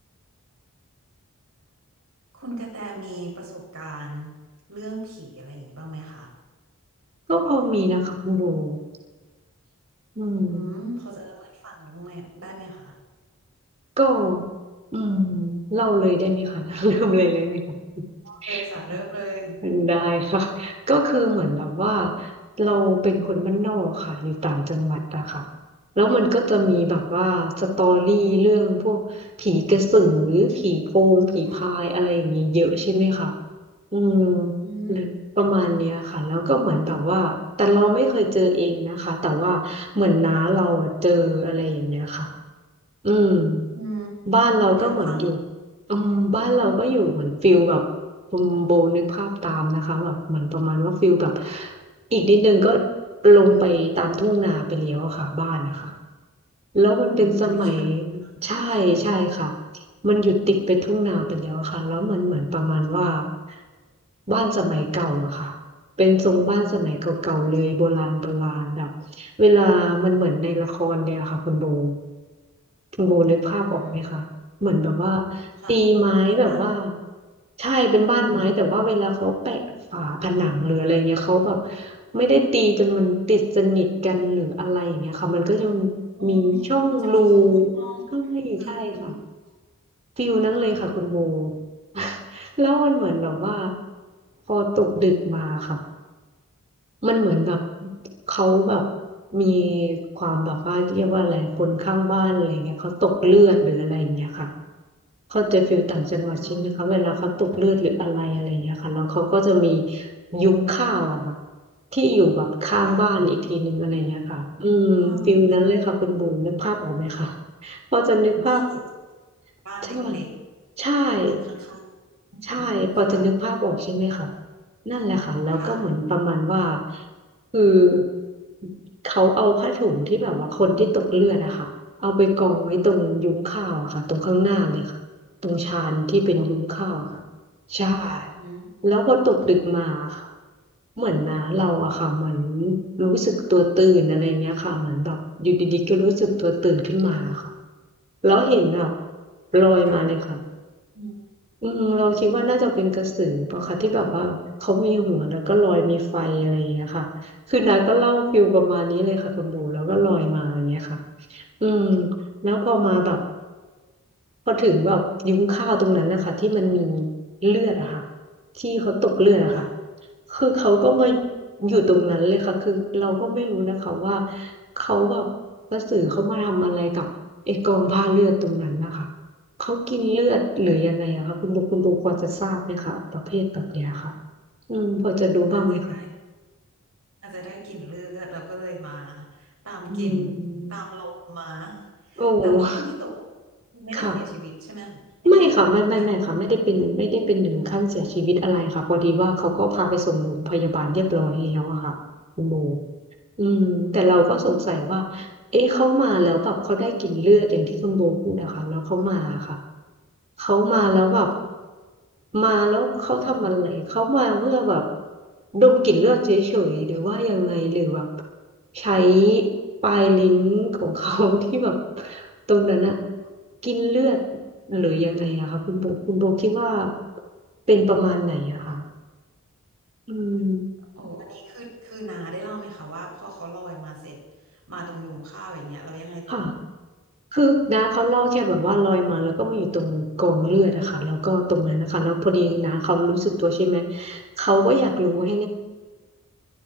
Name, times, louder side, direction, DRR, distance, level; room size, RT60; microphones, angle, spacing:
voice 1, 2.3-4.3 4.7-6.3 10.5-12.9 18.2-19.6 31.5-31.6 34.6-34.9 43.7-44.1 44.8-45.3 57.1-57.7 58.2-58.3 58.8-59.1 73.5-74.0 75.6-75.7 76.3-76.7 78.0-78.5 86.2-87.9 88.4-89.2 93.4-93.7 106.3-106.6 112.8-113.1 115.0-115.6 118.3-118.8 119.6-120.3 121.3-121.8 122.6-122.7 122.9-123.3 125.5-125.9 138.3-138.8 149.9-150.0 150.9-151.1 169.5-169.7 185.5-186.0 187.2-190.4 190.7-193.2 193.7-195.6 195.9-196.1 204.2-204.5 211.4-211.5 213.2-213.5 231.0-234.2 234.5-236.5, right 2 dB, 75° right, -1 dB, 8.0 m, -36 dB
voice 2, 7.3-8.8 10.2-10.7 14.0-14.4 14.9-17.6 18.4-18.6 19.6-22.3 22.6-25.4 26.0-33.3 33.9-34.5 34.9-42.3 43.0-43.6 44.3-45.4 45.9-47.8 48.3-51.7 52.1-52.9 53.2-55.9 56.7-59.5 60.0-63.3 64.3-65.5 66.0-68.9 69.2-72.0 73.0-74.3 74.6-76.9 77.6-79.6 79.9-85.9 86.2-87.7 88.1-89.1 90.2-91.5 91.9-93.7 94.5-95.8 97.0-97.9 98.3-98.8 99.3-104.5 105.3-111.3 111.9-117.3 117.6-118.6 119.9-120.2 120.8-121.4 122.5-124.3 124.8-126.8 127.5-128.0 128.6-128.7 129.0-131.7 132.0-135.0 135.4-137.2 137.7-138.3 138.8-140.3 141.0-147.5 148.2-148.9 149.5-150.4 151.6-157.0 157.5-161.0 161.3-162.1 162.4-163.2 164.5-167.1 167.4-168.0 168.6-169.6 170.3-171.2 171.6-174.5 174.8-175.3 175.7-177.1 177.5-179.1 179.6-184.1 184.7-185.9 189.9-190.7 192.2-192.8 193.9-194.2 195.2-202.0 202.4-202.8 203.4-205.3 205.5-209.6 210.4-211.3 212.3-214.8 215.5-218.1 218.7-219.5 219.8-223.0 223.6-224.2 224.7-226.9 227.7-228.8 230.1-230.7 236.3-236.5 237.3-245.5, equal, 30° right, 4 dB, 3.3 m, -21 dB
24.0 x 22.0 x 5.0 m, 1.2 s
head